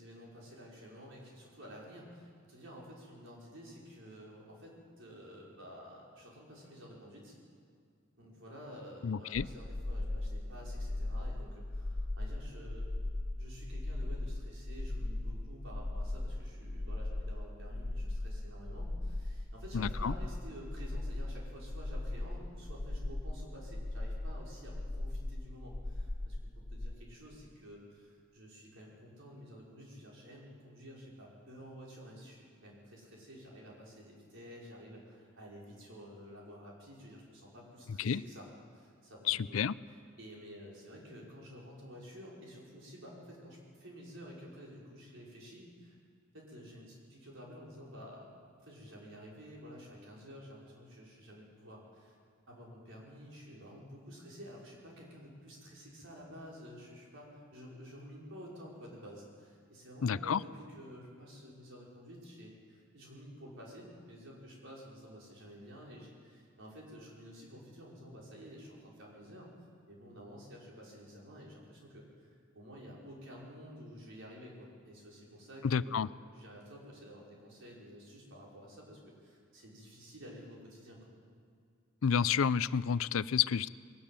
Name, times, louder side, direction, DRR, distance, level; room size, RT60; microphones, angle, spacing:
voice 1, 0.0-7.3 8.2-12.9 13.4-26.4 26.7-38.5 38.7-39.6 39.9-46.0 46.3-48.3 48.6-52.2 52.5-69.5 69.9-72.3 72.5-81.2, equal, 65° right, -3 dB, 5.4 m, -51 dB
voice 2, 9.0-9.5 19.7-20.1 38.0-38.2 39.3-39.8 60.0-60.4 75.6-76.1 82.0-83.7, left 7 dB, 75° left, 18 dB, 0.5 m, -30 dB
sound 1, 9.3-26.9, left 1 dB, 15° left, 0.5 m, -38 dB
21.5 x 19.0 x 7.5 m, 2.2 s
head